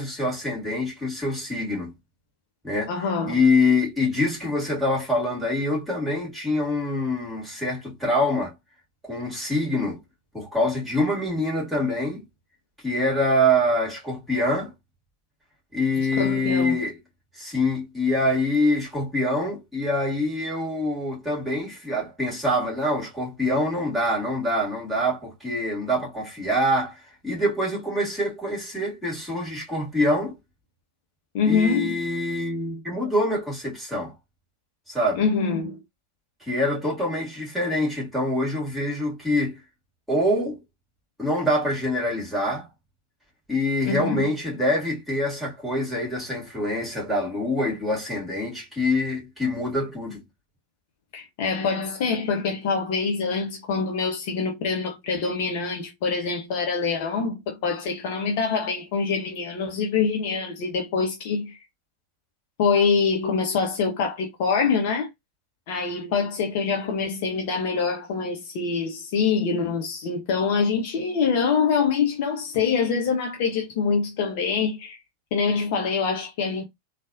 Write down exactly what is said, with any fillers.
o seu ascendente que o seu signo, né? Aham. E, e disso que você estava falando aí, eu também tinha um certo trauma com um signo por causa de uma menina também, que era escorpiã, Escorpião. e sim, e aí escorpião, e aí eu também fi- pensava, não, escorpião não dá, não dá, não dá, porque não dá para confiar. E depois eu comecei a conhecer pessoas de escorpião Uhum. e, e mudou minha concepção, sabe? Uhum. Que era totalmente diferente. Então hoje eu vejo que ou não dá para generalizar e Uhum. realmente deve ter essa coisa aí dessa influência da lua e do ascendente que, que muda tudo. É, pode ser, porque talvez antes, quando o meu signo pre- predominante, por exemplo, era leão, p- pode ser que eu não me dava bem com geminianos e virginianos, e depois que foi, começou a ser o Capricórnio, né? Aí pode ser que eu já comecei a me dar melhor com esses signos. Então a gente, eu realmente não sei. Às vezes eu não acredito muito também. Que nem eu te falei, eu acho que a gente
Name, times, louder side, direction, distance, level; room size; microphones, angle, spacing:
voice 1, 0.0-1.9 2.6-2.9 3.3-8.5 9.0-10.0 10.3-12.2 12.8-14.7 15.7-17.0 17.3-30.4 31.5-34.1 34.9-35.2 36.4-39.6 40.1-40.6 41.2-42.7 43.5-50.2, left 1 dB, 5° right, 2.2 m, -25 dB
voice 2, 2.9-3.4 16.0-16.9 31.3-32.0 35.1-35.8 43.9-44.3 51.1-61.6 62.6-65.1 65.7-75.0 75.3-76.6, left 5 dB, 50° left, 1.0 m, -25 dB
3.9 x 2.5 x 2.6 m
figure-of-eight pair, 90°, 0 cm